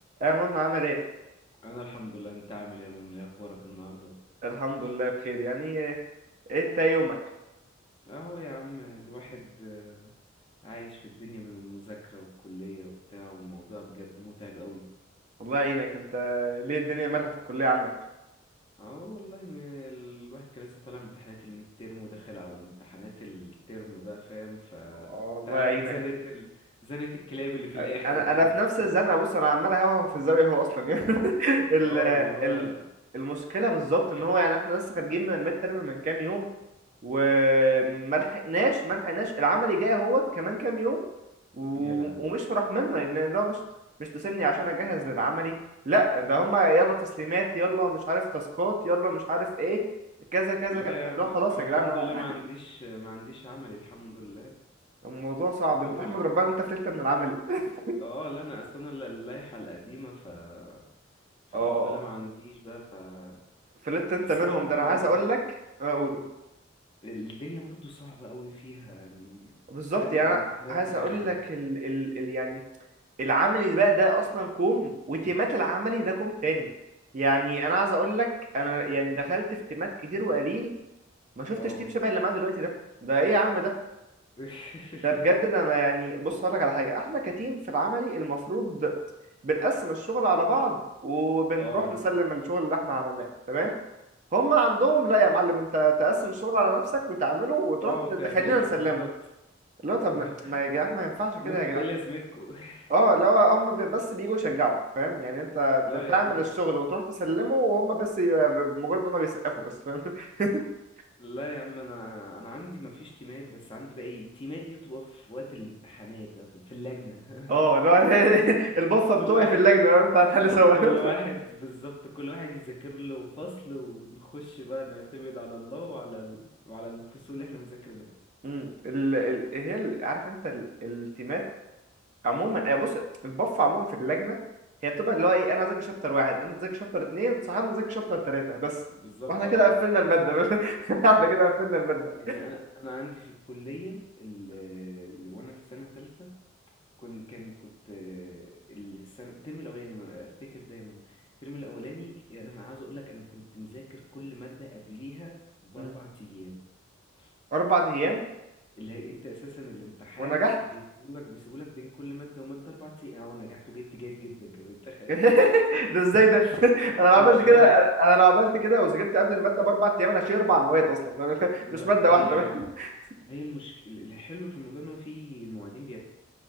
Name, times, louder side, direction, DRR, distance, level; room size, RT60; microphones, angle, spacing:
voice 1, 0.2-1.0 4.4-6.0 6.5-7.1 15.4-17.9 25.0-25.9 27.8-32.6 33.1-36.5 37.0-41.0 41.6-43.6 44.0-45.5 45.9-49.8 50.3-52.2 55.0-57.6 61.5-62.0 63.8-65.4 65.8-66.2 69.7-70.4 70.7-72.6 73.2-76.7 77.1-78.3 78.5-79.4 79.7-80.7 81.4-82.7 83.0-83.7 85.0-88.9 89.4-93.7 94.3-97.9 98.3-99.0 99.8-101.8 102.9-110.6 117.5-121.0 128.4-131.4 132.2-134.4 134.8-138.7 139.3-142.1 155.8-155.9 157.5-158.2 160.2-160.6 165.1-172.9, right 2 dB, 40° right, 2 dB, 0.4 m, -25 dB
voice 2, 1.6-4.1 8.0-10.1 10.6-14.8 18.8-25.1 25.5-26.5 26.8-28.5 31.8-32.8 41.7-42.3 50.7-54.5 55.8-56.1 58.0-60.8 61.5-63.4 64.4-65.4 67.0-69.5 70.0-71.4 81.5-81.9 84.4-85.2 91.6-91.9 97.8-99.1 100.1-100.5 101.4-102.9 105.8-106.5 111.2-117.7 119.2-119.6 120.7-128.1 138.9-139.6 141.2-141.3 142.2-146.3 147.0-151.2 151.4-155.3 155.6-156.6 157.2-157.3 158.8-160.4 160.7-165.2 166.4-166.5 167.1-167.7 171.6-172.7 173.3-176.0, left 1 dB, 25° left, -1 dB, 0.5 m, -40 dB
5.5 x 2.1 x 2.4 m, 0.92 s
head